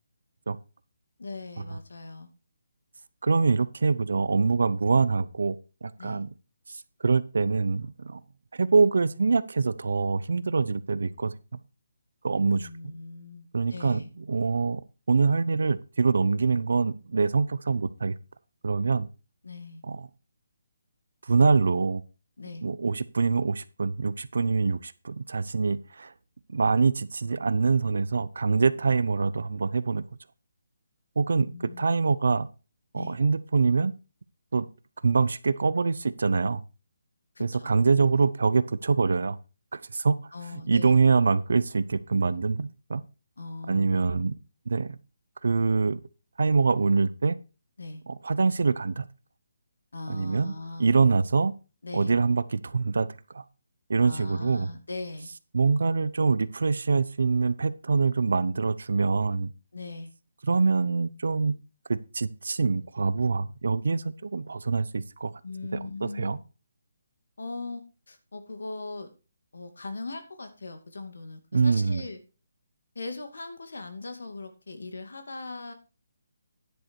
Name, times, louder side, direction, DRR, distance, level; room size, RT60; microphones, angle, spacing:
voice 1, 1.2-2.3 6.0-6.2 12.5-14.1 19.4-19.8 22.4-22.6 31.5-31.9 32.9-33.2 37.4-37.7 40.3-41.0 43.4-44.1 47.8-48.0 49.9-50.9 51.8-52.2 54.0-55.3 59.7-60.1 65.4-66.4 67.4-67.8 68.1-69.1 69.5-72.2 72.9-75.7, left 3 dB, 85° left, 8 dB, 2.3 m, -39 dB
voice 2, 3.2-5.6 5.8-6.3 6.7-8.2 8.5-11.3 12.2-12.7 13.5-14.8 15.1-18.2 18.6-19.1 19.8-20.1 21.3-22.0 22.6-26.1 26.5-30.0 31.2-31.5 31.8-32.5 32.9-33.9 34.5-34.7 35.0-36.6 37.4-39.4 39.7-40.2 40.5-43.0 43.7-44.3 44.7-45.0 45.4-46.0 46.4-47.4 48.1-49.1 50.1-51.5 51.9-53.1 53.3-53.4 53.9-54.7 55.5-59.5 60.4-61.6 61.9-65.3 65.7-66.4 71.5-72.0, right 4 dB, 75° right, 17 dB, 0.7 m, -24 dB
10.5 x 6.8 x 4.6 m, 0.32 s
hypercardioid pair, 165°, 0 cm